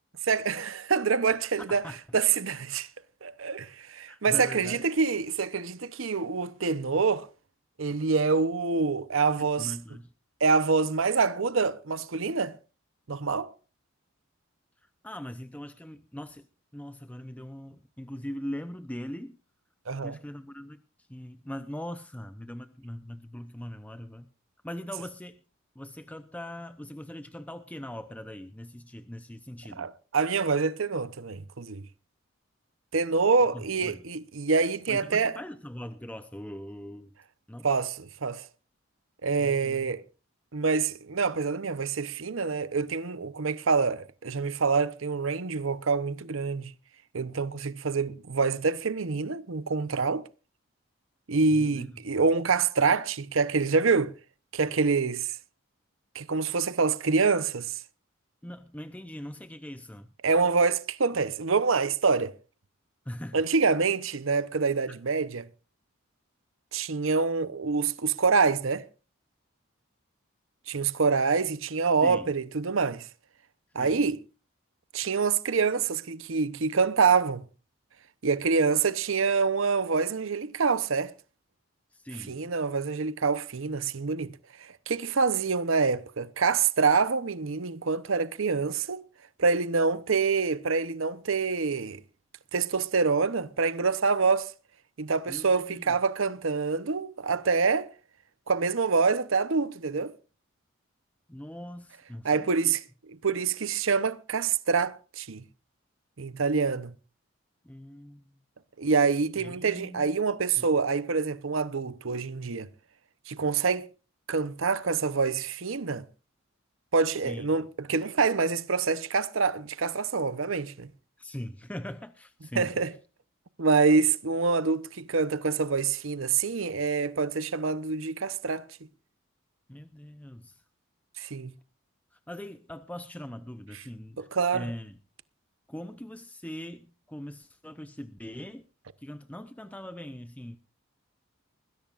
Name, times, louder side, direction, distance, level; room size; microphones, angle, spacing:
voice 1, 0.2-1.8 2.1-2.9 3.2-7.3 7.8-9.7 10.4-12.6 13.1-13.5 19.9-20.2 29.8-31.8 32.9-35.3 37.6-38.4 39.2-40.0 40.5-46.7 47.1-50.2 51.3-54.1 54.5-55.3 56.1-57.8 60.2-62.3 63.3-65.5 66.7-68.8 70.7-73.0 73.7-74.2 74.9-77.4 78.2-81.1 82.3-84.3 84.9-89.0 89.4-92.0 92.5-94.5 95.0-97.9 98.5-100.1 102.2-102.8 103.2-105.4 106.2-106.9 108.8-112.7 113.3-113.9 114.3-116.0 116.9-120.9 122.6-122.9 123.6-128.6 131.2-131.5 134.2-134.7, right 4 dB, 75° right, 0.8 m, -26 dB
voice 2, 1.7-2.0 4.1-4.8 9.4-10.1 14.8-16.5 16.7-19.4 20.0-24.3 24.6-25.4 25.8-29.9 33.5-34.0 34.9-37.1 37.5-37.7 39.4-39.9 51.5-52.0 58.4-60.1 63.0-63.4 64.9-65.0 72.0-72.3 73.8-74.0 81.9-82.4 95.3-96.0 101.3-102.7 107.6-108.2 109.4-110.2 110.6-110.7 117.1-117.5 121.2-123.0 129.7-130.6 132.1-135.0 135.7-138.7 139.0-140.6, equal, 5° left, 0.7 m, -41 dB
20.5 x 16.0 x 2.5 m
head